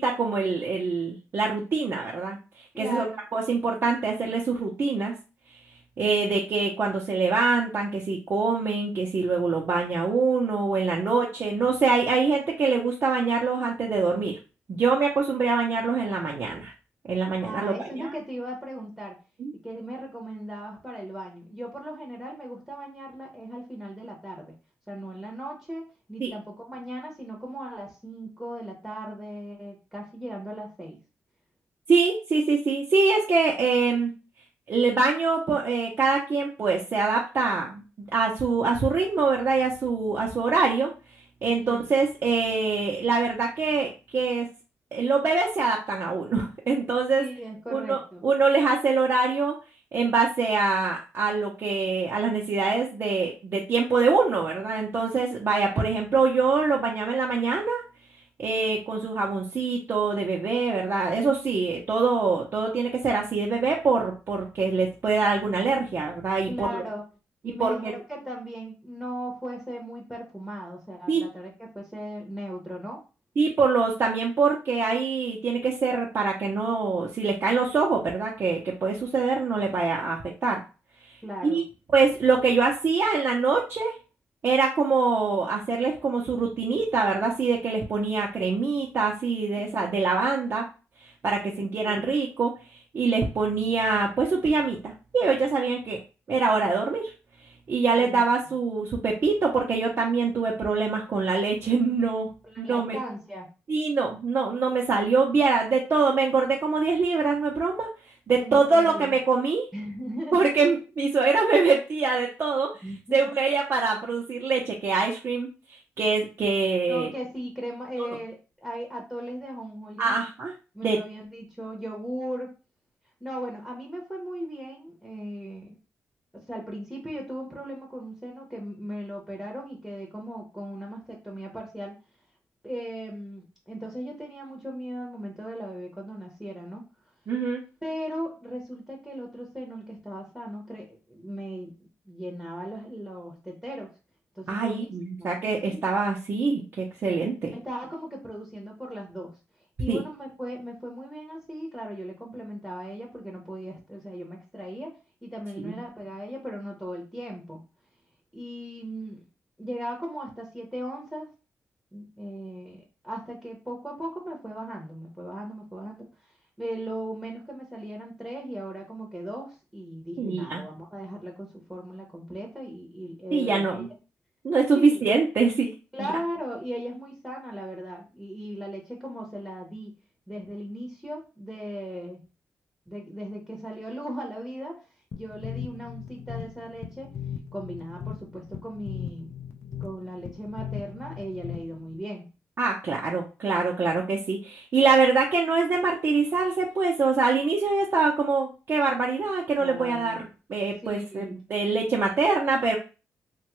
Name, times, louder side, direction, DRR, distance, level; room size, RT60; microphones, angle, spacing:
voice 1, 0.0-2.4 2.8-3.0 3.3-5.1 6.0-14.4 14.7-16.7 17.1-17.7 18.0-18.1 19.4-19.5 26.2-26.3 31.9-34.1 34.7-37.8 38.1-40.9 41.4-44.5 44.9-47.2 47.7-49.6 49.9-57.8 58.4-66.8 67.6-68.0 71.1-71.2 73.4-80.6 81.4-81.6 81.9-83.9 84.4-90.6 91.2-92.5 92.9-96.0 96.3-97.1 97.7-102.3 102.6-103.0 103.7-107.9 108.3-109.7 110.3-112.7 113.1-115.5 116.0-117.1 118.0-118.1 120.0-120.5 120.8-121.0 137.3-137.6 144.5-147.5 149.9-150.0 155.6-155.8 170.2-170.6 173.3-173.9 174.4-175.7 192.6-200.1 200.5-202.8, right 4 dB, 50° right, -2 dB, 0.6 m, -24 dB
voice 2, 2.7-3.2 17.4-19.2 19.6-24.5 24.9-31.0 41.6-41.8 47.2-48.2 66.5-67.0 67.4-73.0 81.2-81.6 91.4-92.0 97.9-98.2 102.4-103.5 108.4-109.1 109.7-110.7 112.8-113.3 116.9-120.1 120.7-122.5 123.2-125.8 126.3-132.0 132.6-136.8 137.8-141.7 142.0-143.9 144.3-144.9 145.2-145.4 145.7-145.8 147.5-149.3 149.8-157.6 158.3-159.2 159.6-161.3 161.9-173.9 174.7-175.0 175.9-179.9 180.3-182.2 182.9-184.8 185.1-187.1 187.5-189.4 189.8-192.3 199.6-200.2 200.8-201.4, right 1 dB, ahead, -1 dB, 0.8 m, -37 dB
sound 1, 185.1-192.0, left 8 dB, 50° left, 0.4 m, -38 dB
3.1 x 2.2 x 3.0 m, 0.32 s
cardioid pair, 110°, 5 cm